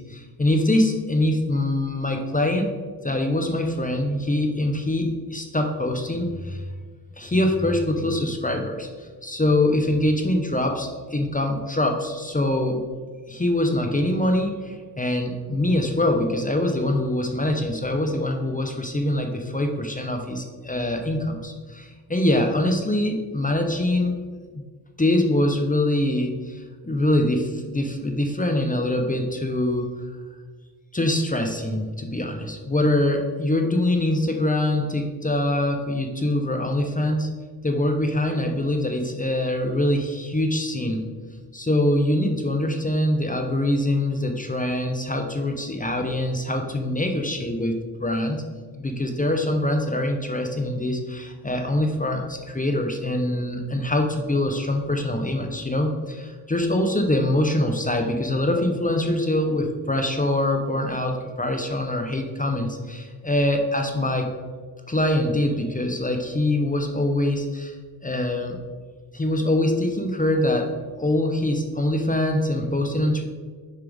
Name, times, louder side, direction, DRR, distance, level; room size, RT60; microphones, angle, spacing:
voice 1, 0.0-2.7 3.0-6.7 7.2-12.8 13.3-24.1 24.5-24.6 25.0-29.9 30.9-37.3 37.6-41.0 41.5-48.4 48.8-64.3 64.9-67.7 68.0-68.6 69.1-70.7 71.0-73.2, left 1 dB, 20° left, 4 dB, 0.8 m, -24 dB
7.0 x 5.6 x 3.6 m, 1.5 s
cardioid pair, 65°, 44 cm